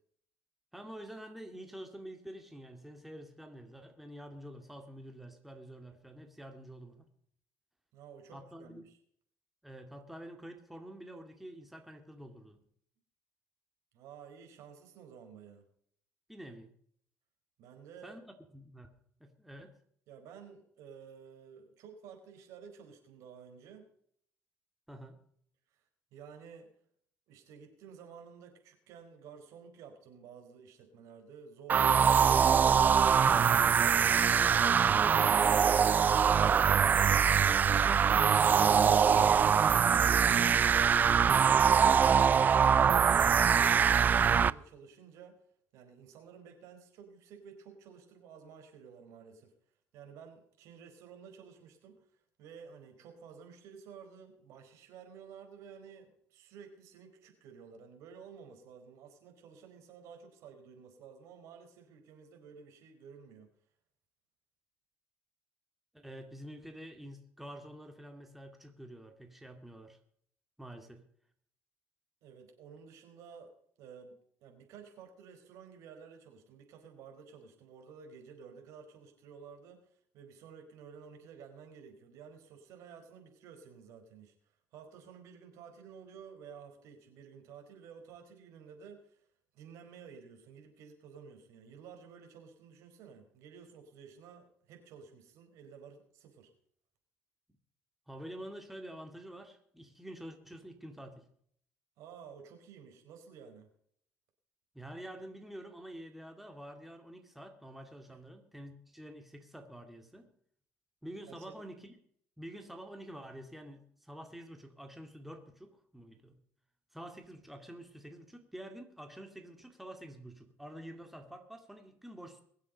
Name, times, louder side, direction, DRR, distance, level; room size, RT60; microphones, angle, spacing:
voice 1, 0.7-7.1 8.3-8.8 9.6-12.6 16.3-16.7 18.0-18.9 19.2-19.8 24.9-25.2 65.9-70.0 70.6-71.0 98.1-101.3 104.7-110.3 111.0-112.0 112.4-116.3 116.9-122.4, right 1 dB, 5° right, 5 dB, 2.2 m, -48 dB
voice 2, 7.9-9.0 13.9-15.6 17.6-18.2 20.1-23.8 26.1-26.7 27.3-35.6 42.7-45.3 45.7-49.5 49.9-52.0 52.4-63.5 72.2-73.5 73.8-79.8 80.1-84.3 84.7-89.2 89.5-96.5 102.0-103.7 108.1-108.2 111.3-111.6, right 6 dB, 80° right, 5 dB, 4.7 m, -52 dB
sound 1, 31.7-44.5, right 7 dB, 35° right, 0.5 m, -23 dB
22.5 x 7.8 x 5.2 m, 0.64 s
cardioid pair, 110°, 5 cm